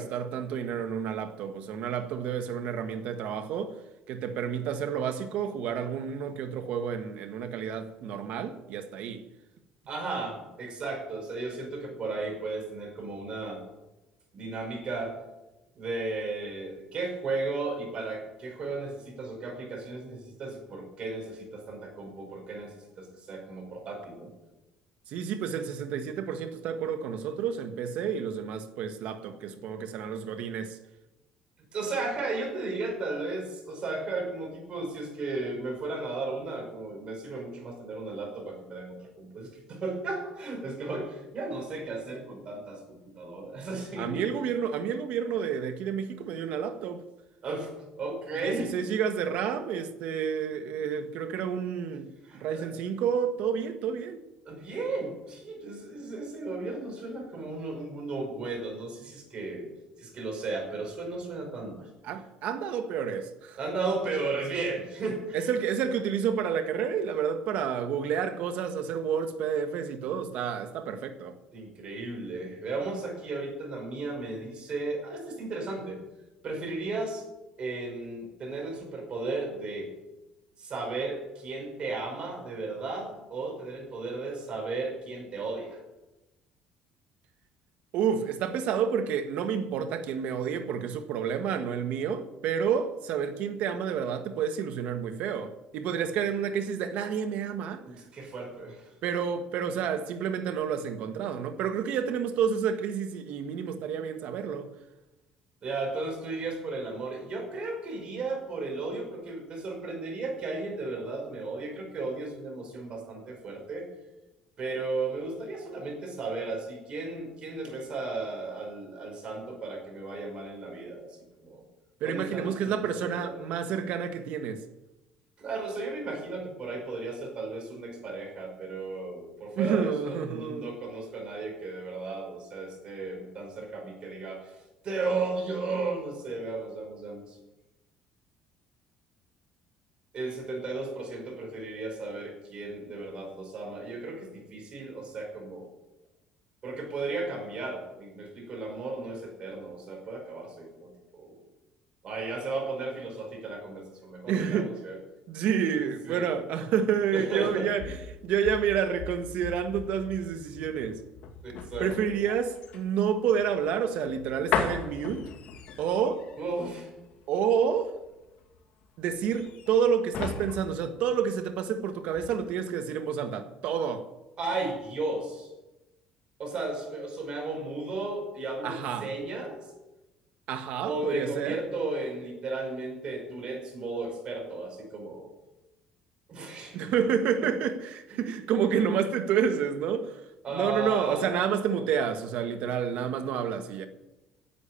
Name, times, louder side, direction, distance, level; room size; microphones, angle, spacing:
voice 1, 0.0-3.8 4.1-9.3 25.1-30.8 44.0-47.0 48.4-54.2 62.0-63.6 65.3-71.4 87.9-97.8 99.0-104.7 122.0-124.6 129.6-130.7 154.3-154.7 155.3-158.0 158.2-161.0 161.8-165.3 165.8-166.3 167.3-168.0 169.0-174.1 178.6-179.1 180.5-181.6 186.7-190.2 190.5-193.9, right 7 dB, 70° right, 1.4 m, -29 dB
voice 2, 9.9-13.6 14.3-15.2 15.8-24.3 31.7-44.3 47.4-48.7 52.2-52.7 54.5-59.7 60.0-61.9 63.6-65.5 71.5-76.0 76.4-77.2 77.6-79.9 80.6-85.8 97.9-98.9 105.6-113.9 114.6-121.6 122.0-123.4 125.4-134.5 134.8-137.4 140.1-145.7 146.6-151.4 152.0-155.0 155.8-156.3 157.1-157.7 161.4-162.2 166.4-166.9 174.4-175.5 176.4-179.7 180.8-185.3 186.3-186.8 187.4-187.5 188.1-188.2 190.4-191.4, right 3 dB, 45° right, 5.4 m, -35 dB
sound 1, 157.5-171.8 172.1-172.3, left 6 dB, 65° left, 2.4 m, -38 dB
11.0 x 8.4 x 10.0 m
cardioid pair, 120°, 3 cm